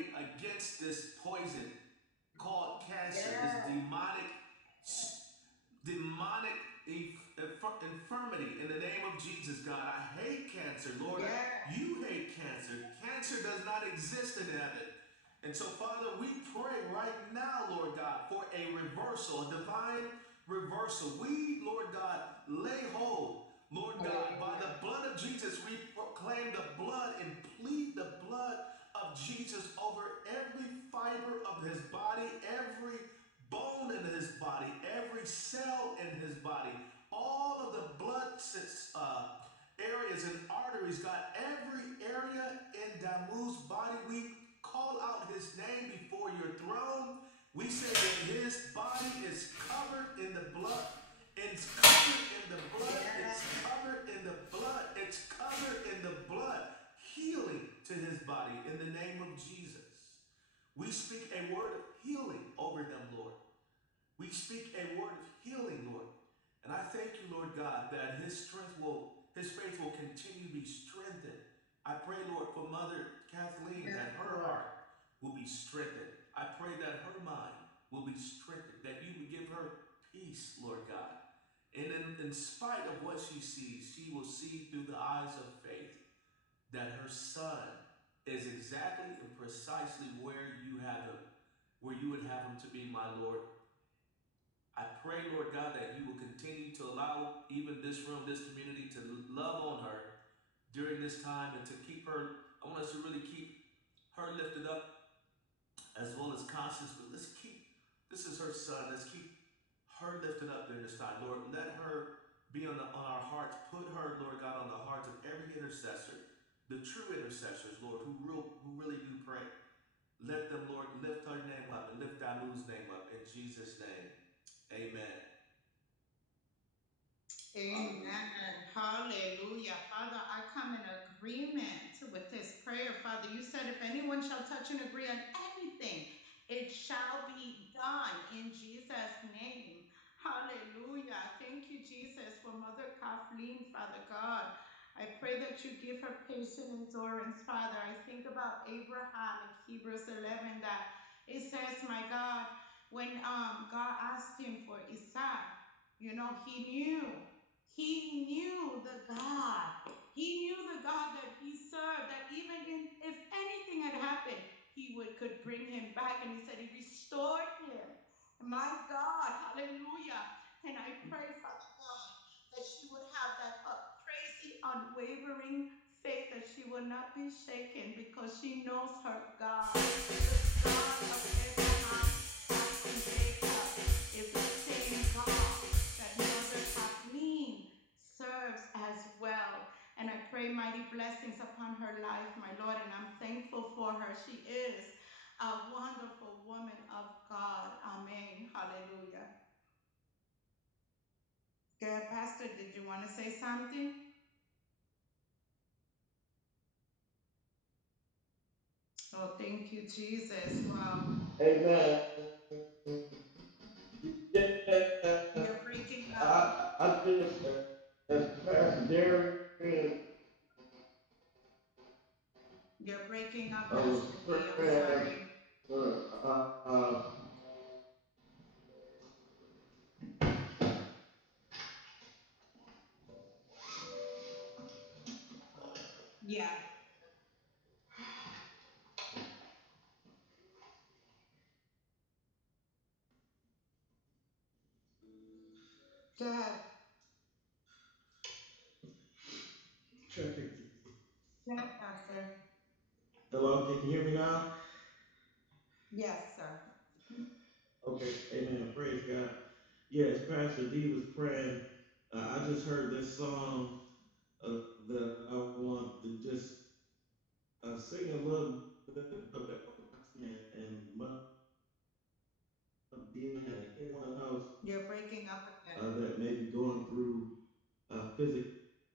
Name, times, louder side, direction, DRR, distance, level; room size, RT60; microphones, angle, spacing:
voice 1, 0.0-1.7 2.4-4.3 4.8-5.1 5.4-11.3 11.6-23.3 23.7-44.3 44.6-60.2 60.8-63.4 64.2-66.0 66.6-69.0 69.3-71.4 71.8-74.7 75.2-77.6 77.9-79.7 80.1-81.1 81.7-85.9 86.7-87.8 88.3-91.3 91.8-93.4 94.7-100.1 100.7-102.3 102.6-103.5 104.1-104.8 105.8-107.6 108.1-109.2 109.9-112.0 112.5-116.2 116.7-119.5 120.2-124.1 124.7-125.2 127.7-128.3, right 2 dB, 90° right, 0 dB, 0.5 m, -43 dB
voice 2, 3.1-3.7 11.0-11.7 23.9-24.7 52.8-53.7 73.8-74.6 127.5-155.5 156.0-157.2 157.7-164.4 164.8-167.9 168.4-173.8 174.0-175.7 176.0-187.6 188.1-199.3 201.8-203.9 209.1-211.0 215.3-216.3 222.8-225.2 235.5-235.8 236.2-236.6 245.0-246.6 251.5-252.3 255.9-256.6 257.1-257.3 274.6-275.4 275.7-275.8, left 3 dB, 60° left, 2 dB, 0.4 m, -43 dB
sound 1, 47.7-48.2 48.7-56.6, left 1 dB, 90° left, 0.8 m, -34 dB
sound 2, 179.6-186.8, right 1 dB, 15° left, 0.6 m, -34 dB
voice 3, 210.4-213.0 213.3-215.5 216.1-217.6 218.1-219.3 219.6-219.9 220.7-220.8 221.8-221.9 223.7-225.1 225.7-227.8 228.7-229.1 229.4-229.5 230.2-230.7 231.5-231.9 233.1-235.2 235.6-236.0 237.9-238.4 239.0-239.2 240.5-240.7 249.2-249.5 250.1-250.6 253.3-254.8 257.8-259.3 259.9-261.6 262.1-263.7 264.4-266.5 267.6-268.6 268.9-269.6 270.1-271.1 273.1-274.4 275.8-277.2 277.9-278.4, right 2 dB, 30° right, -4 dB, 0.4 m, -36 dB
3.0 x 2.2 x 2.3 m, 0.81 s
head